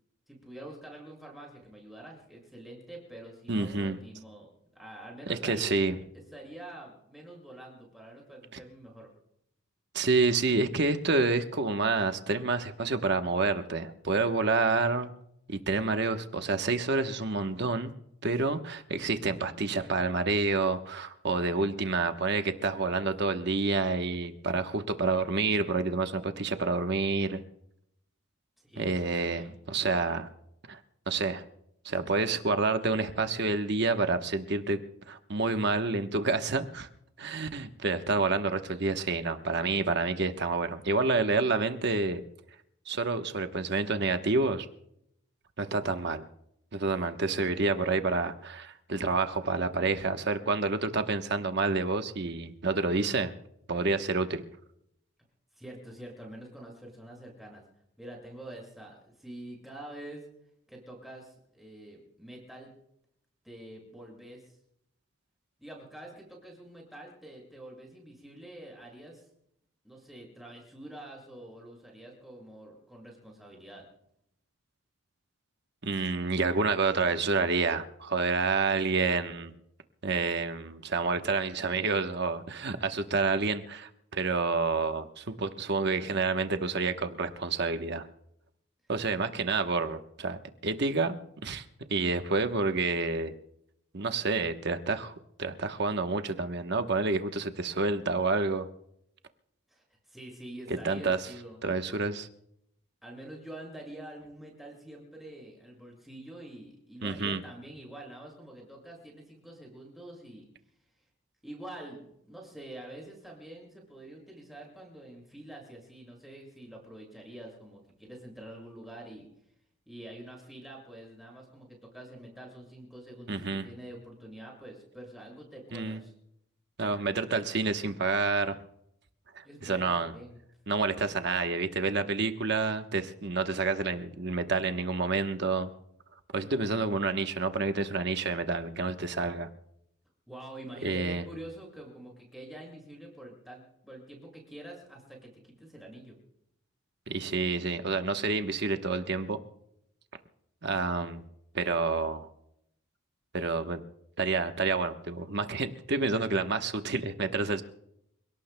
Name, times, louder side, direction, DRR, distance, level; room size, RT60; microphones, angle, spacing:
voice 1, 0.3-5.7 6.3-9.1 28.6-29.5 55.6-57.6 58.0-60.3 60.7-62.7 63.4-64.6 65.6-69.3 69.8-73.9 99.7-101.6 101.9-102.0 103.0-110.4 111.4-119.3 119.9-126.1 129.4-130.4 140.3-146.2, right 1 dB, ahead, -2 dB, 6.2 m, -46 dB
voice 2, 3.5-4.0 5.3-5.9 9.9-15.1 15.5-17.9 18.2-27.4 28.8-30.3 30.7-30.8 31.1-31.4 31.8-34.8 35.1-36.9 37.2-42.2 42.9-44.7 45.6-46.2 46.7-53.3 53.7-54.4 75.8-79.5 80.0-88.1 88.9-91.2 91.4-93.3 93.9-95.1 95.4-98.7 100.7-101.2 101.6-102.3 107.0-107.4 123.3-123.7 125.7-126.0 126.8-128.6 129.3-130.1 130.7-135.7 136.3-139.5 140.8-141.2 147.1-149.4 150.6-151.2 151.5-152.3 153.3-153.8 154.2-157.6, right 3 dB, 50° right, 8 dB, 1.0 m, -28 dB
29.0 x 17.5 x 2.2 m, 0.75 s
head